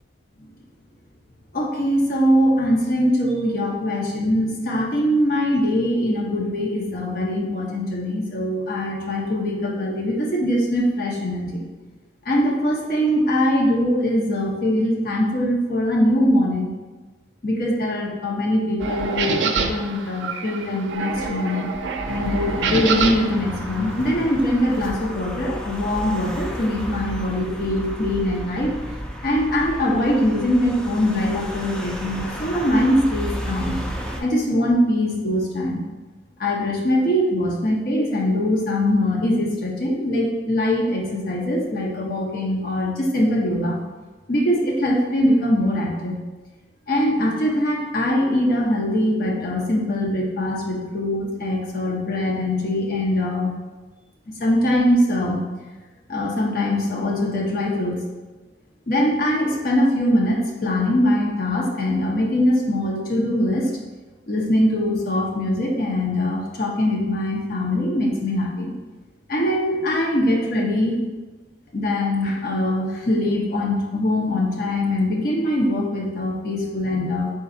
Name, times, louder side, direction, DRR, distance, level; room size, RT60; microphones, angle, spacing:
voice 1, 1.5-11.6 12.2-16.7 17.4-21.7 22.1-28.8 29.2-33.8 34.2-35.8 36.4-43.8 44.3-46.2 46.9-53.5 54.4-55.4 56.1-58.0 58.9-63.7 64.3-68.7 69.3-71.0 71.7-77.3, left 1 dB, 55° left, -1 dB, 0.8 m, -22 dB
sound 1, 18.8-24.6, right 5 dB, 80° right, 0.4 m, -27 dB
sound 2, 22.0-34.2, equal, 5° left, 0.4 m, -32 dB
4.0 x 3.9 x 2.6 m, 1.2 s
head